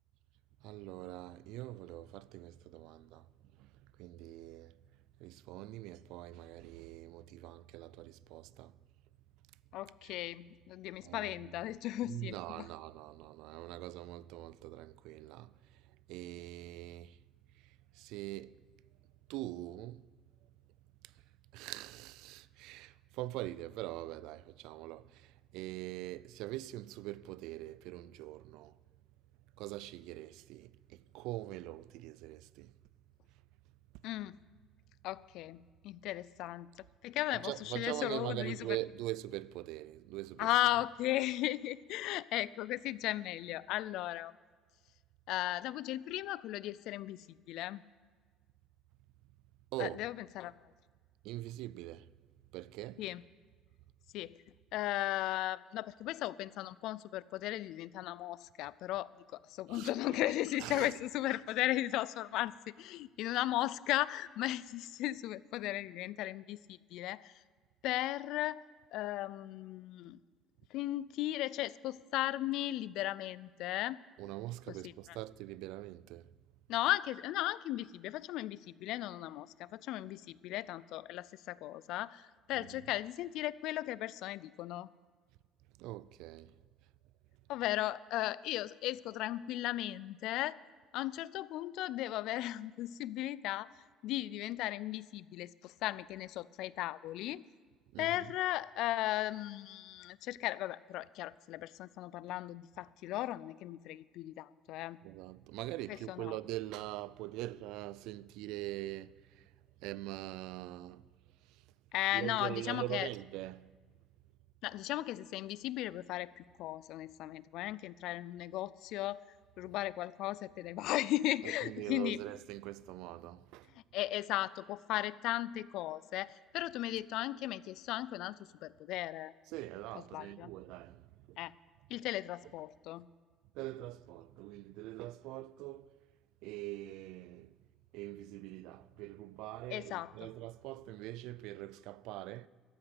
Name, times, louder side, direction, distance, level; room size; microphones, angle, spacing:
voice 1, 0.6-3.2 3.6-3.7 4.0-4.7 5.2-8.7 10.0-10.2 11.0-11.3 12.1-15.5 16.1-17.2 17.9-18.6 19.3-20.0 21.5-28.7 29.6-32.7 37.4-40.5 49.7-50.0 51.2-52.1 52.5-53.0 59.7-59.9 60.6-60.9 74.2-76.2 82.6-82.8 85.8-86.5 97.9-98.3 105.0-109.5 109.8-111.1 112.1-113.7 121.4-123.7 129.5-131.4 133.6-136.0 136.4-137.5 137.9-142.5, right 16 dB, 70° right, 0.4 m, -43 dB
voice 2, 9.7-12.7 34.0-34.4 35.0-36.7 37.0-38.8 40.4-44.3 45.3-47.8 49.8-50.5 53.0-53.2 54.1-54.4 54.7-59.1 59.5-67.3 67.8-68.6 68.9-70.2 70.7-74.0 74.7-75.2 76.7-82.2 82.5-84.9 87.5-90.6 90.9-93.7 94.0-97.4 98.0-105.0 105.9-106.4 111.9-113.1 114.6-119.2 119.6-122.2 123.9-129.3 129.9-130.5 131.4-131.5 131.9-133.1 139.7-140.3, left 15 dB, 60° left, 0.3 m, -36 dB
13.5 x 8.8 x 7.9 m
cardioid pair, 170°, 0 cm